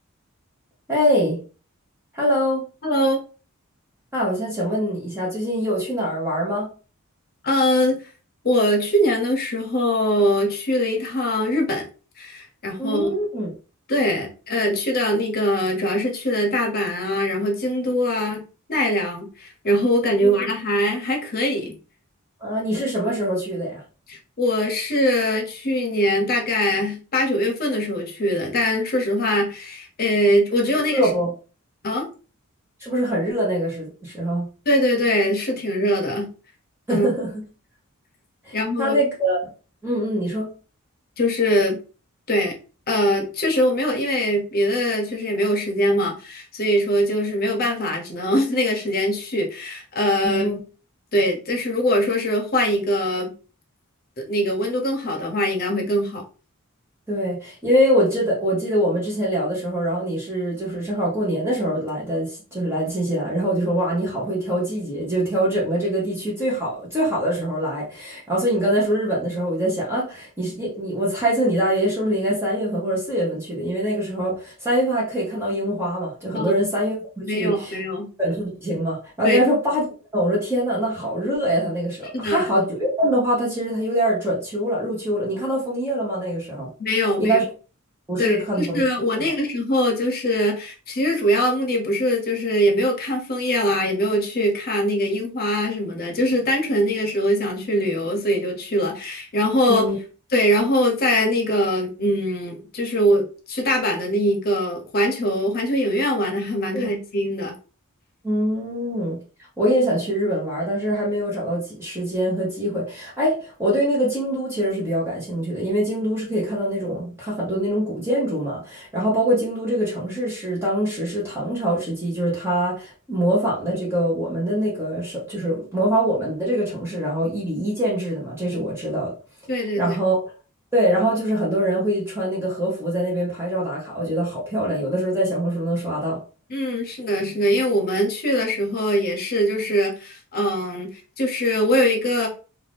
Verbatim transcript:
哎，Hello，Hello，啊，我想请问你一下，最近有去哪儿玩儿吗？嗯，我去年的时候去了一趟日本，然后嗯，对，呃，去到那个主要是去了大阪啊，然后京都啊、奈良，然后我感觉玩的嗯，还还可以。啊，你是什么时候去的呀？我是去年大概八九月份的时候去的，但说实话，呃，我只有那个时，热不？啊，是不是很热那个时时候？对对对，是挺热的，嗯，然后。他那个，嗯嗯，你说，就是对，呃，确实我没有，因为别的确实也没有时间嘛，所以说就是没有办法，只能那个时间去。呃，嗯对，但是如果说是换一个呃那个温度更好的话，应该会更好。对，因为我记得我记得我们之前聊的时候，然后你是就是正好过年的时候来的，就是来的新西兰，然后我就说哇，你好会挑季节，就挑整个这个地区最好最好的时候来。然后所以你刚才说日本的时候，我就在想啊，你是你你我猜测你大约是不是应该三月份或者四月份去的，因为那个时候三月份还可以看到樱花嘛，就很多人三月份会去日没有没有，本去旅行嘛。然后人家对，说八月份，我说天呐，那好热呀，他那个时候是的，还好九月份的话，它其实它有点儿转秋了，入秋了。你看到枫叶了吗？那个时候？没有没有。应该是不是对，就看枫叶是我那个时候，就是其实主要目的不是，就是也没有看枫叶啦，也没有去看那个樱花什么的，就是单纯那个时候想去旅游，所以就去了。然后嗯对，然后在那个嗯，就是我去大阪的那一个环球环球影院玩的还蛮开心的。嗯，我也想去日本玩儿，但是还没有找到机时间和机会。哎，我对那个京都其实是比较感兴趣的，因为京都是可以看到那种它很多那种古建筑嘛，然后包括京都这个城市是当时是唐朝时期，就是它模仿的这个我们的那个首，就是模仿我们的这个城市，然后一比一建制的嘛，这是我知道的。对对对。然后对，然后就是很多人会穿那个和服在那边拍照打卡，我觉得好漂亮，有的时候在小红书能刷到。嗯，是的，是的，因为我们去的时候也是，就是，嗯，就是我有一个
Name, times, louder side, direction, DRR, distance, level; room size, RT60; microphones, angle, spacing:
voice 1, 0.9-1.4 2.1-2.6 4.1-6.7 12.8-13.5 20.2-20.4 22.4-23.8 30.7-31.3 32.8-34.5 36.9-37.4 38.4-39.4 39.8-40.5 50.2-50.6 57.1-77.8 78.2-79.8 80.1-86.7 87.2-87.4 88.1-88.8 89.2-89.3 99.7-100.0 106.7-106.9 108.2-109.2 109.6-129.1 129.6-130.2 130.7-136.2, equal, 10° right, -6 dB, 0.9 m, -23 dB
voice 2, 2.8-3.2 7.4-7.9 8.4-11.9 12.2-13.1 13.9-18.4 18.7-21.7 24.1-31.1 31.8-32.1 34.7-36.3 36.9-37.1 38.5-39.0 41.2-41.8 42.3-42.5 42.9-50.5 51.1-53.3 54.2-56.2 76.3-76.5 77.2-78.1 79.2-79.4 82.1-82.5 86.8-87.4 88.2-99.9 100.3-107.5 129.5-130.0 136.5-140.9 141.2-142.3, equal, 45° left, 1 dB, 0.9 m, -22 dB
2.7 x 2.5 x 3.3 m, 0.35 s
head